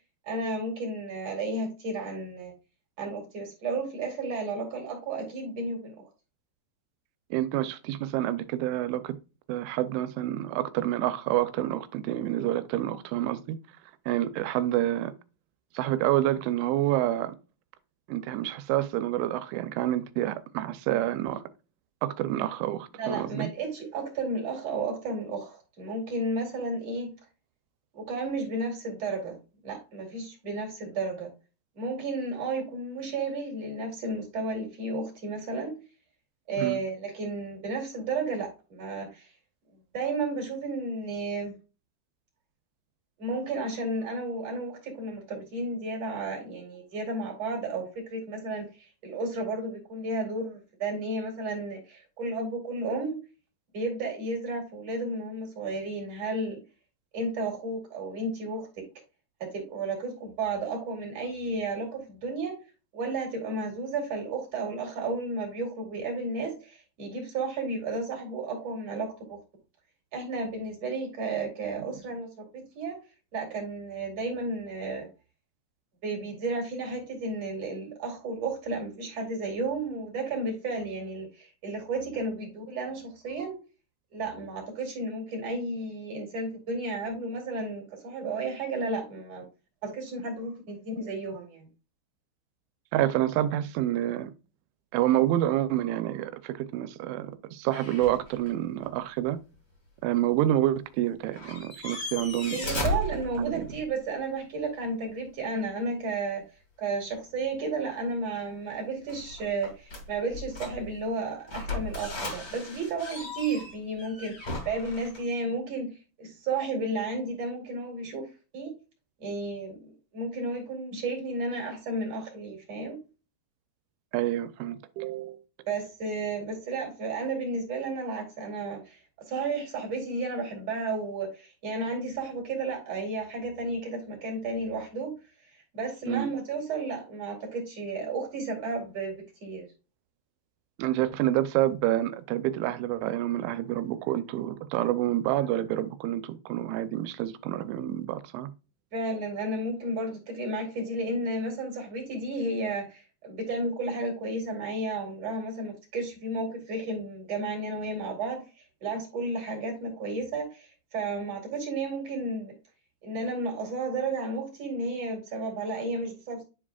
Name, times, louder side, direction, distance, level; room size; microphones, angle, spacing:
voice 1, 0.3-2.5 3.0-6.0 23.0-27.1 27.9-29.4 29.6-31.3 31.8-35.8 36.5-39.3 39.9-41.5 43.2-53.2 53.7-56.6 57.1-58.9 59.4-62.6 62.9-69.4 70.1-73.0 73.3-75.1 76.0-83.6 84.1-89.4 89.8-91.7 102.5-106.5 106.8-115.9 116.2-118.7 119.2-123.0 125.7-135.2 135.7-139.7 148.9-158.4 158.8-162.5 163.0-166.4, right 2 dB, 40° right, 2.9 m, -33 dB
voice 2, 7.3-9.2 9.5-13.6 14.1-15.1 15.7-17.3 18.1-21.4 22.0-23.5 36.6-36.8 71.8-72.0 92.9-94.3 94.9-99.4 100.0-102.9 103.5-103.7 124.1-125.4 136.1-136.3 140.8-148.5, right 13 dB, 90° right, 3.1 m, -28 dB
sound 1, 97.7-98.5 98.8-98.9 101.0-101.1 101.3-103.9 109.1-111.0 111.5-115.2, left 2 dB, 40° left, 1.3 m, -36 dB
10.5 x 4.9 x 2.3 m
omnidirectional pair, 5.3 m